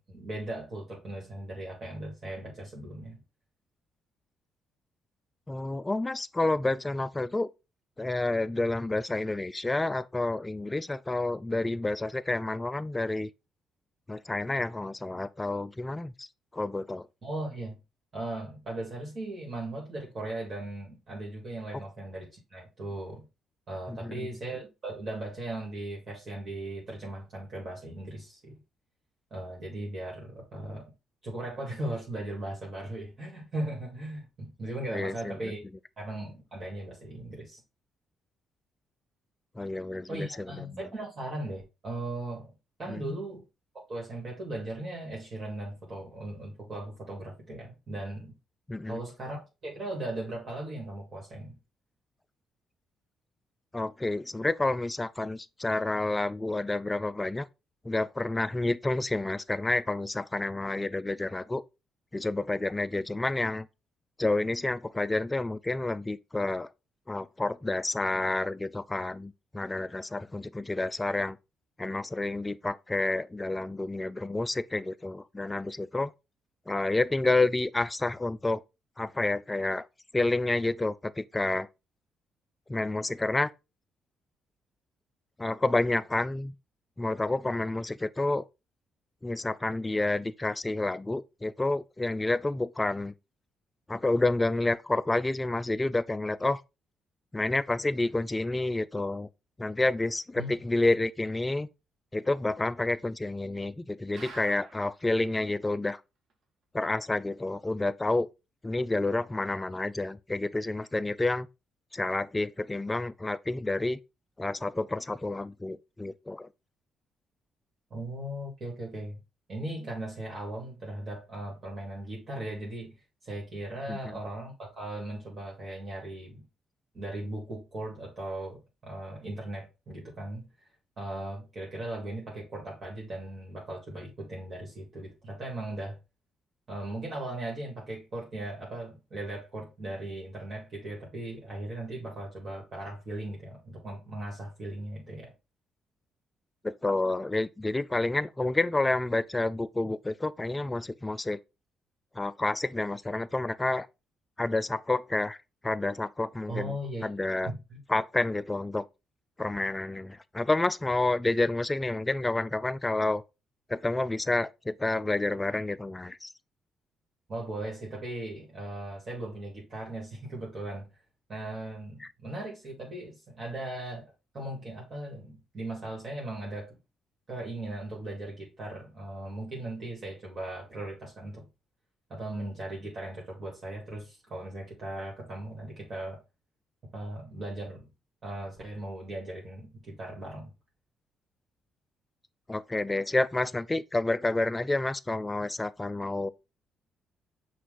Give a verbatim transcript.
Beda kultur penulisan dari apa yang udah saya baca sebelumnya. Oh, oh Mas, kalau baca novel itu eh, dalam bahasa Indonesia atau Inggris atau dari bahasanya kayak manhwa kan dari eh, China ya kalau nggak salah atau gimana Mas? Kalau boleh tahu. Oh iya, Eh, pada dasarnya sih manhwa itu dari Korea dan ada juga yang lain Oh, novel yang dari Cina itu. Eh, tapi mm-mm. saya ba- udah baca yang di versi yang diterjemahkan ke bahasa Inggris sih. Eh, jadi biar eh, cukup repot kalau harus belajar bahasa baru ya. Meskipun Oh, nggak iya masalah, sih, tapi benar juga. sekarang adanya bahasa Inggris. Oh iya, benar Oh juga iya, sih, eh, saya benar-benar. penasaran deh. Eh, kan Hmm. dulu waktu S M P itu belajarnya Ed Sheeran dan foto un- untuk lagu fotografi itu ya. Dan kalau Mm-mm. sekarang kira-kira udah ada berapa lagu yang kamu kuasain? Oke, sebenarnya kalau misalkan secara lagu ada berapa banyak, nggak pernah ngitung sih Mas, karena ya kalau misalkan emang lagi ada belajar lagu, dicoba pelajarin aja. Cuman yang jauh ini sih yang aku pelajarin tuh yang mungkin lebih ke uh, chord dasar gitu kan, nada dasar, kunci-kunci dasar yang emang sering dipakai dalam dunia bermusik kayak gitu. Dan habis itu uh, ya tinggal diasah untuk apa ya kayak feelingnya gitu ketika main musik karena Eh, kebanyakan menurut aku pemain musik itu misalkan dia dikasih lagu itu yang dilihat tuh bukan apa udah nggak ngeliat chord lagi sih Mas jadi udah kayak ngeliat oh mainnya pasti di kunci ini gitu nanti habis ketik di lirik ini itu bakalan pakai kunci yang ini gitu jadi kayak uh, feelingnya gitu udah terasa gitu udah tahu ini jalurnya kemana-mana aja kayak gitu sih Mas dan itu yang saya latih ketimbang latih dari uh, satu persatu lagu gitu. Oh, oke oke oke. Ini karena saya awam terhadap eh, permainan gitar ya, jadi saya kira Mm-mm. orang-orang bakal mencoba kayak nyari dari buku chord atau eh, internet gitu kan. Eh, kira-kira lagu ini pakai chord apa aja dan bakal coba ikutin dari situ gitu. Ternyata emang udah eh, mungkin awalnya aja yang pakai chord ya apa lihat chord dari internet gitu ya, tapi akhirnya nanti bakal coba ke arah feeling gitu ya untuk meng- mengasah feelingnya itu ya. Betul. Ya- Jadi palingan mungkin kalau yang baca buku-buku itu kayaknya musik-musik uh, klasik dan mas sekarang itu mereka ada saklek ya, ada saklek mungkin Oh iya, iya. ada paten gitu untuk permainannya. Atau Mas mau diajar musik nih, mungkin kapan-kapan kalau ketemu bisa kita belajar bareng gitu Mas. Wah boleh sih, tapi eh, saya belum punya gitarnya sih kebetulan. Nah, menarik sih, tapi s- ada kemungkinan apa di masa lalu saya emang ada keinginan untuk belajar gitar. Eh, mungkin nanti saya coba prioritaskan untuk apa mencari gitar yang cocok buat saya. Terus kalau misalnya kita ketemu nanti kita apa belajar, eh, saya mau diajarin gitar bareng. Oke deh, siap Mas. Nanti kabar-kabaran aja Mas kalau mau misalkan mau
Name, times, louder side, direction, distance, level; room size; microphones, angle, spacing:
voice 1, 0.1-3.2 17.2-17.8 18.1-23.2 23.7-28.6 29.3-30.9 31.2-35.6 36.0-37.6 40.1-42.5 42.8-43.4 43.7-48.4 48.9-51.6 100.4-100.5 117.9-119.2 119.5-123.0 123.2-126.4 126.9-130.5 131.0-136.0 136.7-145.3 156.5-157.1 157.5-157.8 167.3-170.9 171.3-176.8 177.3-181.5 182.1-186.2 186.8-187.9 188.2-190.5, right 1 dB, 40° right, 1.9 m, -38 dB
voice 2, 5.5-7.5 8.0-13.3 14.1-16.3 16.5-17.1 23.9-24.2 34.9-35.5 39.6-40.7 42.9-43.2 48.7-49.0 53.7-57.5 57.8-61.6 62.1-63.7 64.2-66.7 67.1-71.4 71.8-76.1 76.7-78.6 79.0-79.9 80.1-81.7 82.7-83.5 85.4-86.5 87.0-88.4 89.2-93.1 93.9-96.6 97.3-99.3 99.6-101.7 102.1-106.0 106.7-108.3 108.6-111.5 111.9-114.0 114.4-116.5 123.9-124.2 146.6-151.4 152.1-153.9 154.4-155.4 155.6-156.8 157.0-157.5 157.9-158.8 159.4-163.2 163.7-166.3 192.5-196.3, left 2 dB, 15° left, 0.3 m, -29 dB
sound 1, 104.2-105.0 105.4-105.5 105.7-105.8 106.3-106.4, right 4 dB, 65° right, 1.1 m, -47 dB
5.9 x 2.5 x 3.6 m
cardioid pair, 90°, 0 cm